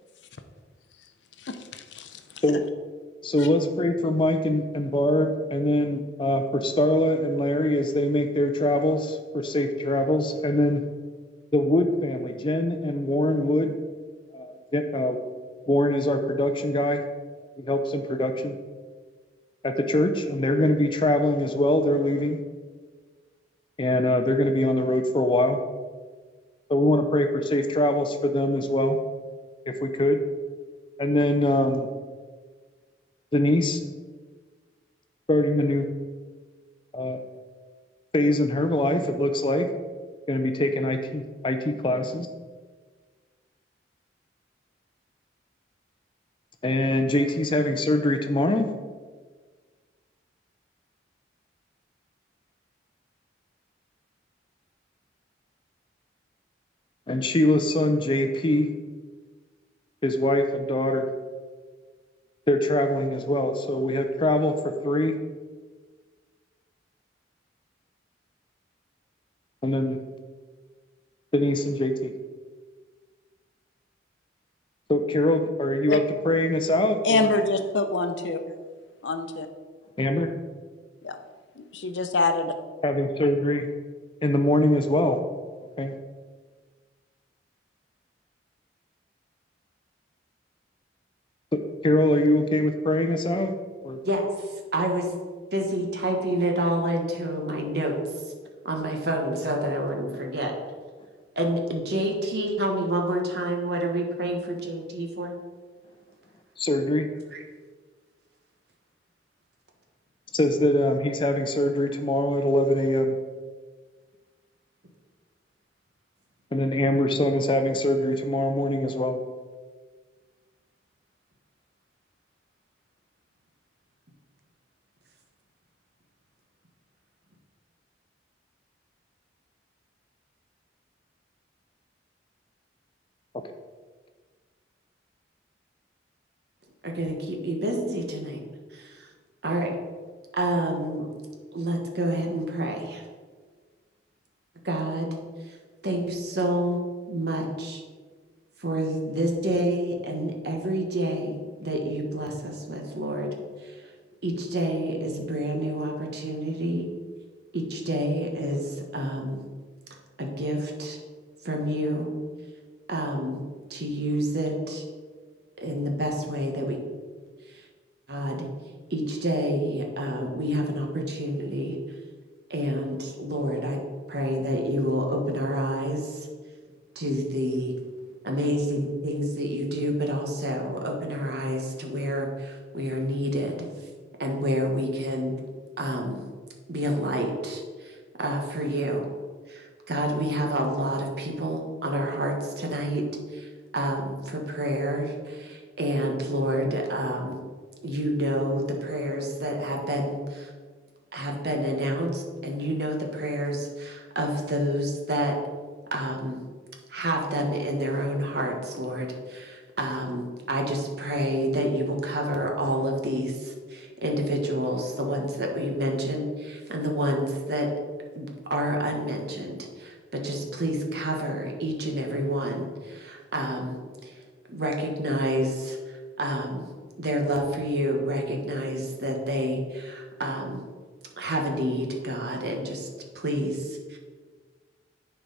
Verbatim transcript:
So, so let's pray for Mike and, and Barb, and then uh, for Starla and Larry as they make their travels, for safe travels. And then the Wood family, Jen and Warren Wood. Uh, uh, Warren is our production guy. He helps in production at the church, and they're going to be traveling as well. They're leaving, and uh, they're going to be on the road for a while. So we want to pray for safe travels for them as well, if we could. And then um, Denise, starting the new uh, phase in her life, it looks like, going to be taking I T, I T classes. And J T's having surgery tomorrow. And Sheila's son, J P, his wife and daughter, they're traveling as well. So we have travel for three. And then Denise and J T. So Carol, are you up to praying us out? Amber just put one too, on two. Amber? Yeah, she just added it. Having surgery in the morning as well, okay. Carol, are you okay with praying us out? Or? Yes, I was busy typing it all into my notes on my phone so that I wouldn't forget. And J T, tell me one more time, what are we praying for J T for? Surgery. It says that um, he's having surgery tomorrow at eleven a m And then Amber's son is having surgery tomorrow morning as well. Okay. Are going to keep me busy tonight. All right. Um, let's go ahead and pray. God, thanks so much for this day and every day that you bless us with, Lord. Each day is a brand new opportunity. Each day is um, a gift from you. Um, to use it in the best way that we God, each day uh, we have an opportunity, and Lord, I pray that you will open our eyes to the amazing things that you do, but also open our eyes to where we are needed and where we can um, be a light uh, for you. God, we have a lot of people on our hearts tonight um, for prayer. And Lord, um, you know the prayers that have been have been announced, and you know the prayers of those that um, have them in their own hearts, Lord. Um, I just pray that you will cover all of these individuals, the ones that we mentioned and the ones that are unmentioned. But just please cover each and every one. Um, recognize um, their love for you. Recognize that they um, have a need, God, and just please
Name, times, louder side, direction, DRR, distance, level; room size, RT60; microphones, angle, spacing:
voice 1, 1.4-2.2 3.4-3.5 75.9-76.0 77.0-78.4 79.0-79.5 81.0-81.2 81.6-82.5, left 3 dB, 80° left, 8 dB, 0.6 m, -25 dB
voice 2, 3.2-10.8 11.5-13.7 14.3-15.2 15.7-17.0 17.6-18.6 19.6-22.4 23.8-25.6 26.7-29.0 29.7-30.2 31.0-31.9 33.3-33.8 35.3-35.9 36.9-37.2 38.1-39.7 40.3-42.3 46.6-48.7 57.1-58.7 60.0-61.0 62.5-65.2 69.6-70.0 71.3-72.1 74.9-77.3 80.0-80.3 82.8-83.7 84.2-85.2 85.8-85.9 91.8-93.5 93.8-94.0 106.6-107.1 110.3-113.2 116.5-119.2, left 1 dB, 30° left, 8 dB, 0.5 m, -23 dB
voice 3, 94.0-95.1 95.5-98.0 98.2-98.3 98.6-100.5 101.4-105.4 107.3-107.4 136.8-138.4 138.7-139.1 139.4-139.8 140.3-141.1 141.5-143.0 144.6-145.1 145.4-145.6 145.8-146.8 147.1-147.8 148.6-153.3 153.6-153.9 154.2-156.9 157.5-159.4 160.2-161.0 161.4-162.1 162.9-163.4 163.7-164.8 165.6-166.8 167.5-167.6 168.1-168.5 168.9-171.8 172.5-173.8 174.1-176.3 176.9-177.8 178.2-183.7 184.2-185.4 185.8-186.2 186.7-189.1 189.5-193.0 193.3-197.4 197.8-200.5 201.1-205.4 205.9-206.4 206.9-217.7 218.1-223.8 224.0-224.2 224.5-230.6 231.2-232.9 233.1-234.0, equal, 60° right, 2 dB, 1.3 m, -28 dB
10.0 x 4.6 x 4.1 m, 1.5 s
head